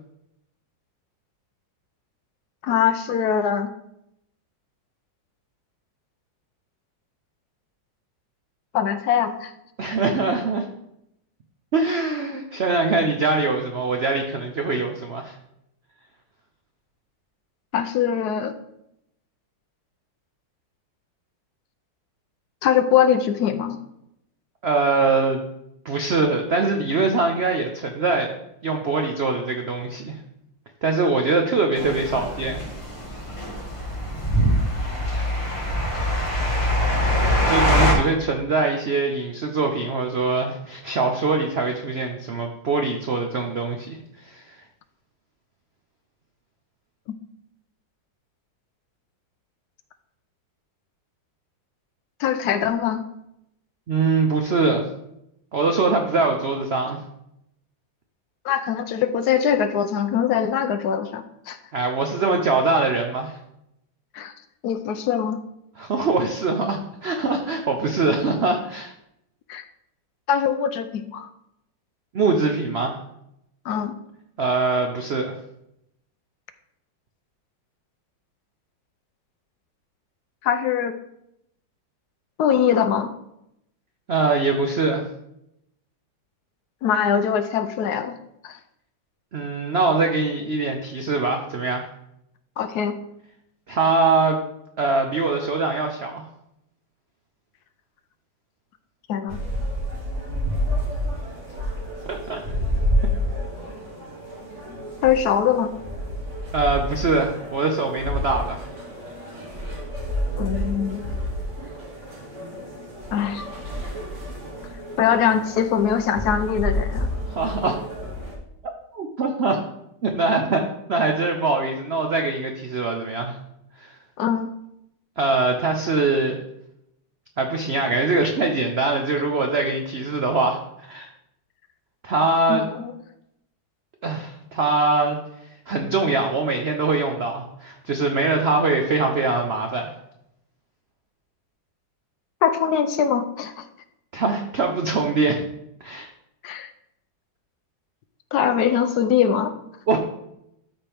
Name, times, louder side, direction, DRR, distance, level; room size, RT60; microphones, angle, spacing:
voice 1, 2.6-3.7 8.7-9.5 17.7-18.5 22.6-23.8 52.2-53.0 58.4-61.6 64.1-64.3 64.6-65.4 69.5-69.6 70.3-71.3 73.6-74.0 80.4-80.9 82.4-83.1 86.8-88.2 88.4-88.6 92.6-92.9 99.1-99.4 105.0-105.7 110.4-111.0 113.1-113.4 115.0-117.1 124.2-124.5 132.5-132.9 142.4-143.7 146.4-146.7 148.3-149.5, left 8 dB, 70° left, 9 dB, 1.0 m, -22 dB
voice 2, 9.8-10.6 11.7-15.3 24.6-25.4 25.8-28.3 28.6-30.2 30.8-32.6 37.5-44.0 44.3-44.4 53.9-54.8 55.5-57.0 61.7-63.4 65.8-68.9 72.1-72.9 74.4-75.3 84.1-85.0 89.3-91.8 93.7-94.4 94.8-96.2 102.1-102.4 106.5-108.6 117.3-117.8 118.9-119.6 120.0-120.6 120.9-123.3 125.2-126.4 127.4-130.6 130.9-131.1 132.0-132.7 134.0-135.2 135.7-139.9 144.1-145.4 145.8-146.1 149.9-150.0, right 3 dB, 75° right, 4 dB, 0.5 m, -22 dB
sound 1, 31.8-37.9, equal, 20° left, 1.5 m, -23 dB
sound 2, 99.3-118.4, equal, 40° right, 1.7 m, -29 dB
13.0 x 4.4 x 3.5 m, 0.81 s
omnidirectional pair, 2.1 m